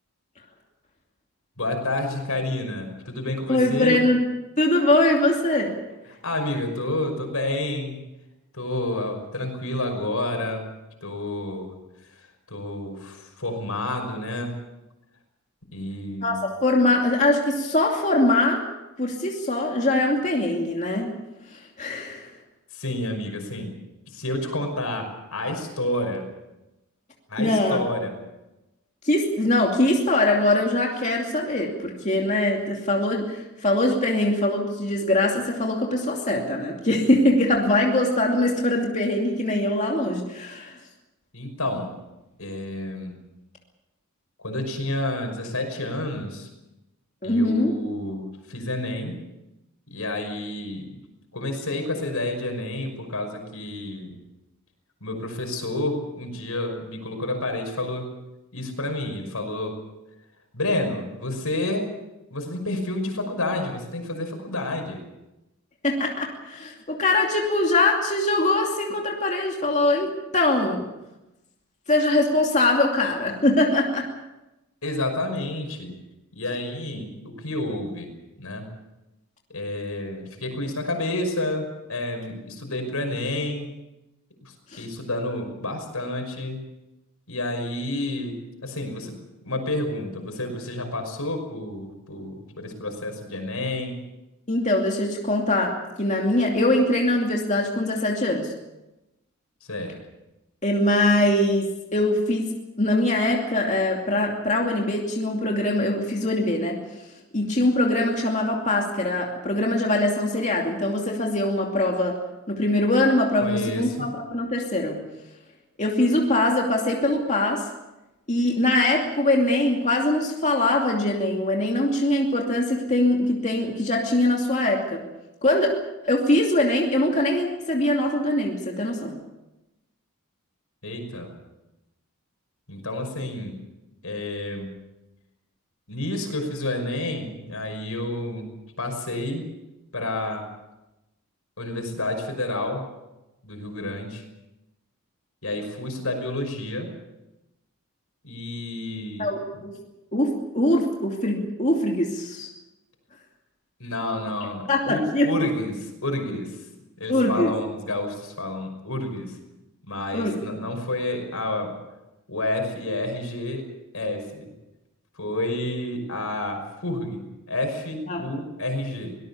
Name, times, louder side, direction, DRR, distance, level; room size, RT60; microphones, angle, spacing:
voice 1, 1.6-4.0 6.2-8.0 8.5-10.7 11.0-11.8 12.2-14.5 15.7-16.4 22.7-23.8 24.1-26.3 27.3-28.2 41.3-41.9 42.4-43.2 44.4-46.5 47.2-49.2 49.9-50.9 51.3-54.2 55.0-58.1 58.5-59.8 60.5-61.9 62.3-65.0 74.8-75.9 76.3-78.1 78.4-78.7 79.5-83.7 84.4-86.6 87.3-89.2 89.4-94.0 99.7-100.0 113.4-114.1 130.8-131.3 132.7-133.6 134.0-134.8 135.9-138.5 138.8-139.4 139.9-140.5 141.6-142.9 143.4-144.2 145.4-146.9 148.2-149.6 153.8-156.7 157.0-159.4 159.9-161.8 162.3-163.7 163.9-164.5 165.2-169.1, left 1 dB, 85° left, 5 dB, 5.6 m, -29 dB
voice 2, 3.5-4.2 4.6-5.8 16.2-18.7 19.0-21.1 21.5-22.3 27.4-27.8 29.0-40.8 47.2-47.7 65.8-70.9 71.9-74.1 84.7-84.8 94.5-98.5 100.6-102.5 102.8-106.8 107.3-112.2 112.5-115.0 115.8-117.7 118.3-125.0 125.4-125.7 126.0-129.2 149.2-149.7 150.1-152.5 154.7-155.3 157.1-157.5 160.1-160.4 168.1-168.3, left 1 dB, 35° left, 0 dB, 2.6 m, -22 dB
24.0 x 18.5 x 7.1 m, 0.98 s
head